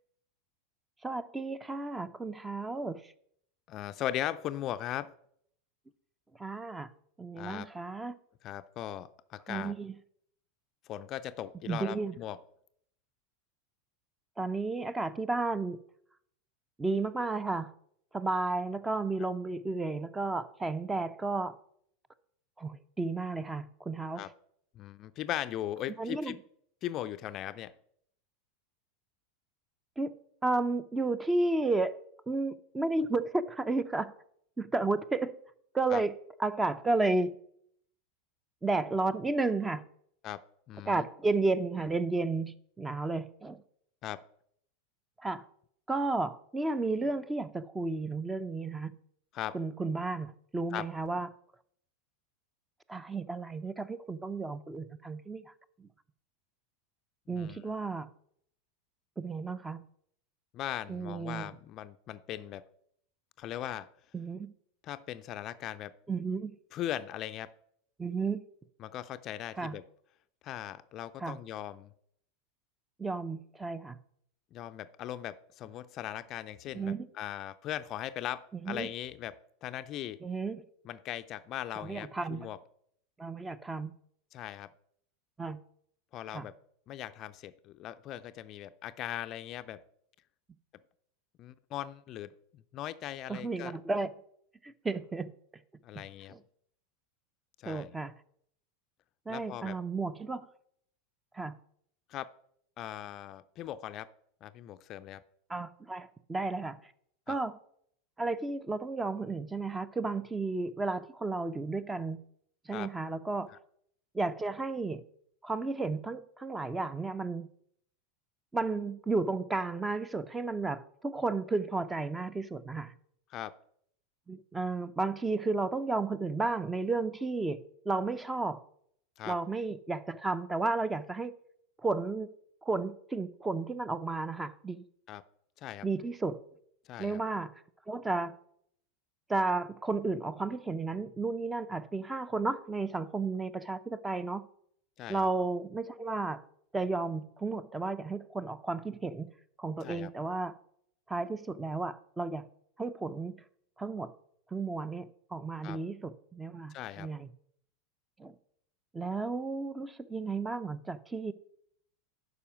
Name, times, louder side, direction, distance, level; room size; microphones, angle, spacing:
voice 1, 1.0-3.1 6.4-6.9 7.2-8.1 9.5-10.0 11.7-12.2 14.4-15.8 16.8-17.7 18.1-21.6 22.6-24.2 26.0-26.3 30.0-30.2 30.4-34.1 34.6-35.4 35.7-37.3 38.6-39.9 40.9-43.6 45.2-45.4 45.9-49.0 49.5-51.3 52.9-55.4 55.8-55.9 57.3-58.1 59.2-59.8 60.9-61.5 64.1-64.5 66.1-66.5 68.0-68.4 69.6-69.8 71.2-71.4 73.0-74.0 76.7-77.1 78.5-78.9 80.2-80.6 81.8-82.5 83.2-83.9 85.4-85.6 86.3-86.5 93.3-94.1 94.6-95.3 96.3-96.4 97.7-98.1 99.3-100.5 101.3-101.5 105.5-106.9 107.3-107.6 108.2-112.2 112.7-113.5 114.1-115.0 115.4-117.5 118.5-122.9 124.3-128.6 129.2-131.3 131.8-132.3 132.6-134.8 135.8-136.4 137.0-137.6 137.9-138.3 139.3-144.5 145.1-146.4 146.7-149.3 149.6-150.6 151.1-152.4 152.8-153.4 153.8-154.1 154.5-157.3 158.2-158.3 158.9-161.3, right 3 dB, 15° right, 0.6 m, -33 dB
voice 2, 3.7-5.1 7.4-7.7 8.4-9.7 10.9-12.4 24.1-24.3 24.7-26.4 26.8-27.7 35.9-36.0 40.2-40.4 40.7-41.1 44.0-44.2 49.3-49.6 50.7-50.9 57.3-57.7 60.5-62.6 63.4-63.9 64.8-65.9 66.7-67.5 68.8-69.8 70.4-71.9 74.5-80.2 80.8-82.6 84.3-84.7 86.1-86.5 86.9-89.8 91.4-93.8 95.8-96.4 97.6-97.9 99.3-99.8 102.1-102.3 102.8-104.1 104.4-105.2 107.3-107.4 112.7-112.9 113.5-113.6 123.3-123.5 129.2-129.4 135.1-135.2 135.6-135.9 136.9-137.2 145.0-145.3 149.8-150.1 155.6-155.8 156.7-157.1, left 12 dB, 40° left, 0.4 m, -39 dB
11.5 x 4.9 x 6.0 m
figure-of-eight pair, 85°, 0 cm